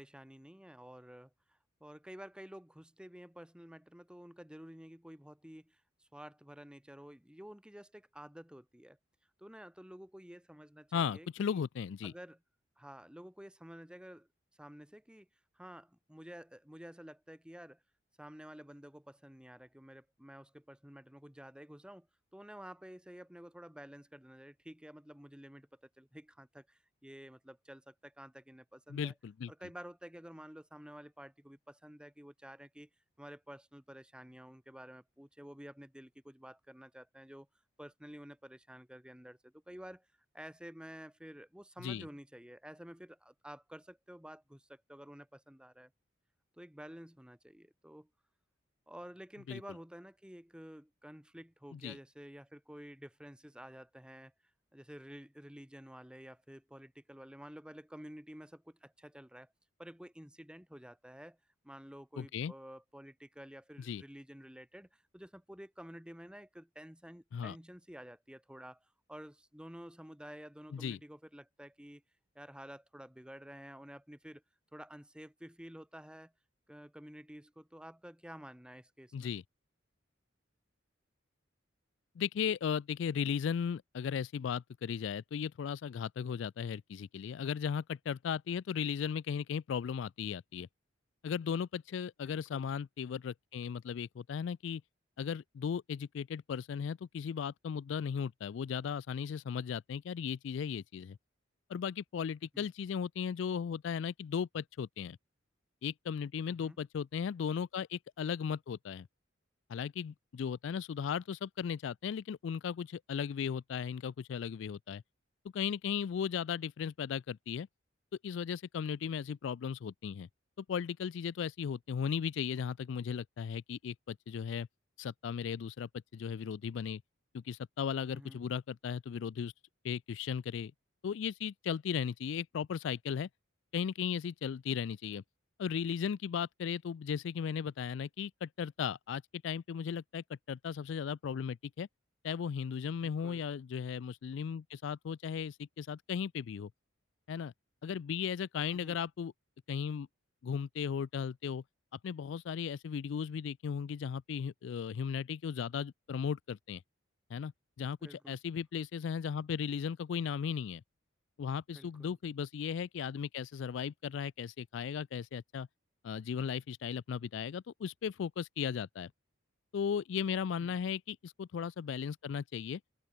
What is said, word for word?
परेशानी नहीं है और और कई बार कई लोग घुसते भी हैं पर्सनल मैटर में, तो उनका ज़रूरी नहीं है कि कोई बहुत ही स्वार्थ भरा नेचर हो, ये उनकी जस्ट एक आदत होती है। तो ना तो लोगों को ये समझना हाँ, चाहिए कुछ लोग कि होते हैं। जी। अगर हाँ, लोगों को ये समझना चाहिए अगर सामने से कि हाँ, मुझे अ, मुझे ऐसा लगता है कि यार सामने वाले बंदे को पसंद नहीं आ रहा है कि वो मेरे मैं उसके पर्सनल मैटर में कुछ ज़्यादा ही घुस रहा हूँ, तो उन्हें वहाँ पे सही अपने को थोड़ा बैलेंस कर देना चाहिए। ठीक है, मतलब मुझे लिमिट पता चल गई कहाँ तक ये मतलब चल सकता है, कहाँ तक इन्हें पसंद है। बिल्कुल, और कई बिल्कुल। बार होता है कि अगर मान लो सामने वाली पार्टी को भी पसंद है कि वो चाह रहे हैं कि हमारे पर्सनल परेशानियाँ उनके बारे में पूछे, वो भी अपने दिल की कुछ बात करना चाहते हैं जो पर्सनली उन्हें परेशान करती है अंदर से। तो कई बार ऐसे में फिर वो समझ जी। होनी चाहिए। ऐसे में फिर अ, आप कर सकते हो बात, घुस सकते हो अगर उन्हें पसंद आ रहा है। तो एक बैलेंस होना चाहिए। तो और लेकिन कई बार बिल्कुल। होता है ना कि एक कॉन्फ्लिक्ट हो गया जी। जैसे या फिर कोई डिफरेंसेस आ जाते हैं, जैसे रि रिलीजन वाले या फिर पॉलिटिकल वाले। मान लो पहले कम्युनिटी में सब कुछ अच्छा चल रहा है, पर कोई इंसिडेंट हो जाता है, मान लो कोई ओके। प पॉलिटिकल या फिर जी। रिलीजन रिलेटेड, तो जिसमें पूरी कम्युनिटी में ना एक टेंशन हाँ। टेंशन सी आ जाती है थोड़ा, और स दोनों समुदाय या दोनों जी। कम्युनिटी को फिर लगता है कि यार हालात थोड़ा बिगड़ रहे हैं, उन्हें अपनी फिर थोड़ा अनसेफ भी फ़ील होता है क कम्युनिटीज़ को। तो आपका क्या मानना है इस केस में? जी। देखिए अ, देखिए रिलीजन अगर ऐसी बात करी जाए तो ये थोड़ा-सा घातक हो जाता है हर किसी के लिए। अगर जहाँ कट्टरता आती है तो रिलीजन में कहीं न कहीं प्रॉब्लम आती ही आती है। अगर दोनों पक्ष अगर समान तेवर रखें मतलब एक होता है ना कि अगर दो एजुकेटेड पर्सन हैं तो किसी बात का मुद्दा नहीं उठता है। वो ज़्यादा आसानी से समझ जाते हैं कि यार ये चीज़ है, ये चीज़ है। और बाकी हुँ, हुँ। पॉलिटिकल चीज़ें होती हैं जो होता है ना कि दो पक्ष होते हैं। एक कम्युनिटी में हुँ, दो हुँ। पक्ष होते हैं, दोनों का एक अलग मत होता है। हालाँकि जो होता है ना सुधार तो सब करने चाहते हैं लेकिन उनका कुछ अलग वे होता है, इनका कुछ अलग वे होता है। तो कहीं न कहीं वो ज़्यादा डिफ़रेंस पैदा करती है। तो इस वजह से कम्युनिटी में ऐसी प्रॉब्लम्स होती हैं। तो पॉलिटिकल चीज़ें तो ऐसी होती होनी भी चाहिए जहाँ तक मुझे लगता है कि एक पक्ष जो है सत्ता में रहे, दूसरा पक्ष जो है विरोधी बने। क्योंकि सत्ता वाला अगर हुँ, कुछ हुँ। बुरा करता है तो विरोधी उस पे क्वेश्चन करे। तो ये चीज़ चलती रहनी चाहिए, एक प्रॉपर साइकिल है, कहीं न कहीं ऐसी चलती रहनी चाहिए। और रिलीजन की बात करें तो जैसे कि मैंने बताया ना कि कट्टरता आज के टाइम पे मुझे लगता है कट्टरता सबसे ज़्यादा प्रॉब्लमेटिक है। चाहे वो हिंदुइज़्म में हो बिल्कुल। या जो है मुस्लिम के साथ हो, चाहे सिख के साथ कहीं पे भी हो, है ना? अगर B as a hmm, kind अगर हुँ। आप कहीं घूमते हो, टहलते हो, आपने बहुत सारी ऐसे वीडियोज़ भी देखे होंगे जहाँ पे ह्यू अ, ह्यूमैनिटी को ज़्यादा प्रमोट करते हैं, है ना? जहाँ कुछ बिल्कुल, ऐसी भी प्लेसेस हैं जहाँ पे रिलीजन का कोई नाम ही नहीं है। वहाँ पे बिल्कुल। सुख-दुःख बस ये है कि आदमी कैसे सर्वाइव कर रहा है, कैसे खाएगा, कैसे अच्छा अ, जीवन लाइफ़ स्टाइल अपना बिताएगा, तो उस पे फ़ोकस किया जाता है। तो ये मेरा मानना है कि इसको थोड़ा-सा बैलेंस करना चाहिए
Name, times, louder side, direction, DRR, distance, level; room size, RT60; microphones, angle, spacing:
voice 1, 0.0-9.0 9.4-11.6 12.0-12.4 12.8-14.3 14.6-15.3 15.5-17.8 18.2-22.1 22.3-29.1 29.5-32.9 33.2-37.5 37.8-40.0 40.3-45.9 46.6-48.1 48.9-54.3 54.7-59.5 59.8-61.4 61.6-72.0 72.3-74.4 74.7-76.3 76.7-79.3 92.3-92.7 102.5-102.7 106.5-106.8 128.1-128.4 143.0-143.4 148.7-149.0 158.0-158.4 161.7-162.2 170.6-170.8, equal, 5° right, 1.3 m, -51 dB
voice 2, 10.9-12.1 28.9-29.5 41.8-42.1 49.5-49.6 51.7-52.0 62.2-62.5 63.8-64.0 67.3-67.6 70.7-71.0 79.1-79.4 82.2-90.7 91.2-94.8 95.2-101.2 101.7-105.2 105.8-109.1 109.7-115.0 115.5-117.7 118.2-120.3 120.6-124.7 125.0-127.0 127.3-129.5 129.8-130.7 131.0-133.3 133.7-135.2 135.6-141.9 142.2-146.7 147.3-147.5 147.8-149.3 149.7-150.1 150.4-151.6 152.0-156.8 157.3-157.5 157.8-160.8 161.4-165.7 166.0-169.1 169.7-172.8, left 7 dB, 65° left, 0.3 m, -36 dB
open air
head